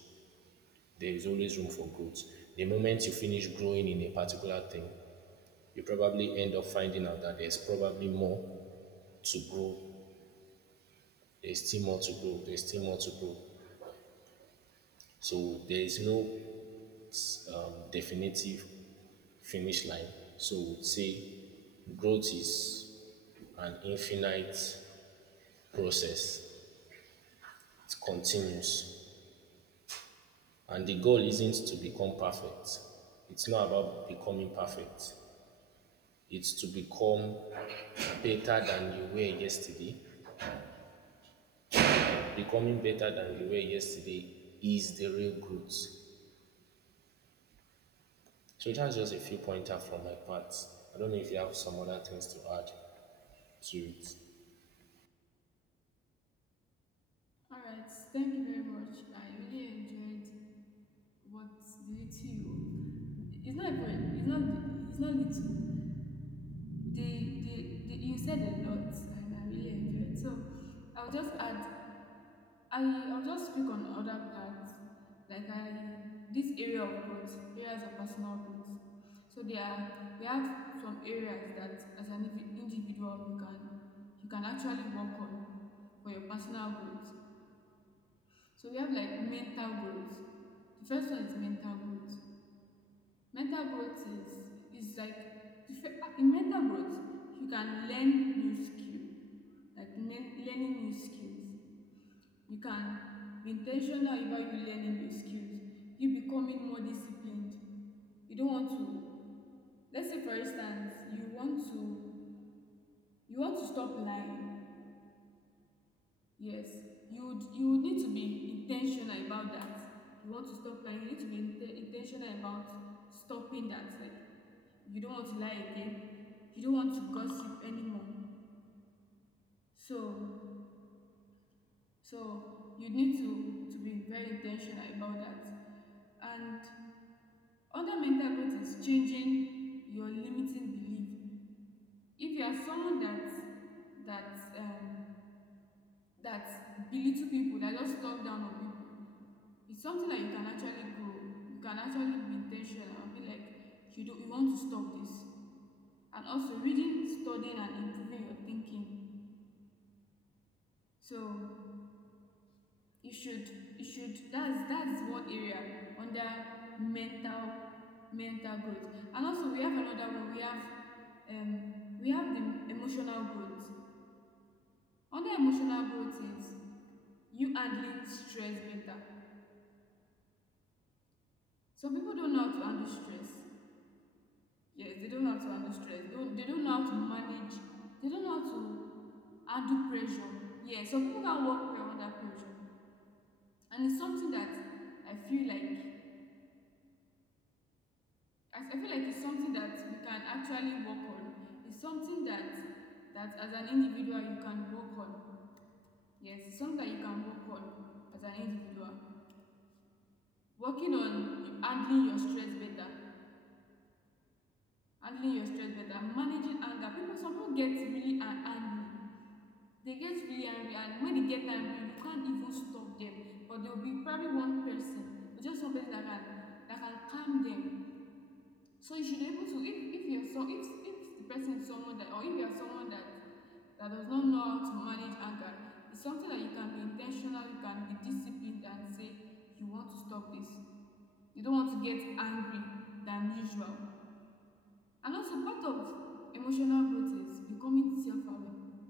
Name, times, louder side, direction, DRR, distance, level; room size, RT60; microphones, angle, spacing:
voice 1, 1.0-4.9 5.8-8.4 9.2-9.8 11.4-14.0 15.2-16.5 17.1-18.7 19.4-20.1 20.4-21.2 21.9-22.9 23.4-24.8 25.7-26.4 26.9-27.2 27.4-28.9 29.9-30.1 30.7-32.8 33.3-35.1 36.3-40.9 41.7-44.3 44.6-45.9 48.6-50.7 50.9-52.7 53.6-54.1, right 8 dB, 55° right, 12 dB, 0.4 m, -35 dB
voice 2, 57.5-60.3 61.2-61.5 61.8-62.6 63.2-65.6 66.9-71.7 72.7-74.6 75.3-76.0 76.3-78.7 79.1-83.7 84.2-85.4 86.0-87.0 88.3-90.2 90.8-92.2 93.3-94.4 94.7-95.2 95.7-97.0 97.3-99.1 99.7-101.5 102.5-103.1 103.4-105.6 106.0-107.6 108.3-109.1 109.9-112.1 113.3-114.5 116.4-116.7 117.1-119.7 120.2-122.6 123.1-124.1 124.8-126.0 126.5-128.2 129.8-130.4 132.0-132.5 132.8-135.4 136.2-136.7 137.7-139.6 139.9-141.2 142.2-143.3 144.0-145.0 146.2-149.0 149.7-153.4 153.9-155.2 156.1-159.0 161.0-161.6 163.0-163.5 163.8-166.5 166.8-167.6 168.1-170.7 171.3-173.7 175.1-176.5 177.3-179.0 181.8-183.4 184.7-187.6 188.0-188.8 189.5-192.6 193.7-194.6 195.0-195.7 198.5-202.5 203.1-205.2 206.2-207.8 208.1-209.0 210.6-212.9 215.0-219.0 219.8-223.2 223.5-226.3 226.7-227.7 228.8-233.1 233.8-239.2 239.6-240.6 241.3-242.8 243.0-243.8 245.0-245.9 246.3-248.5, left 2 dB, 25° left, 3 dB, 1.3 m, -38 dB
sound 1, 61.9-70.5, equal, 90° right, 1.8 m, -41 dB
13.0 x 5.9 x 7.1 m, 2.6 s
cardioid pair, 90°, 20 cm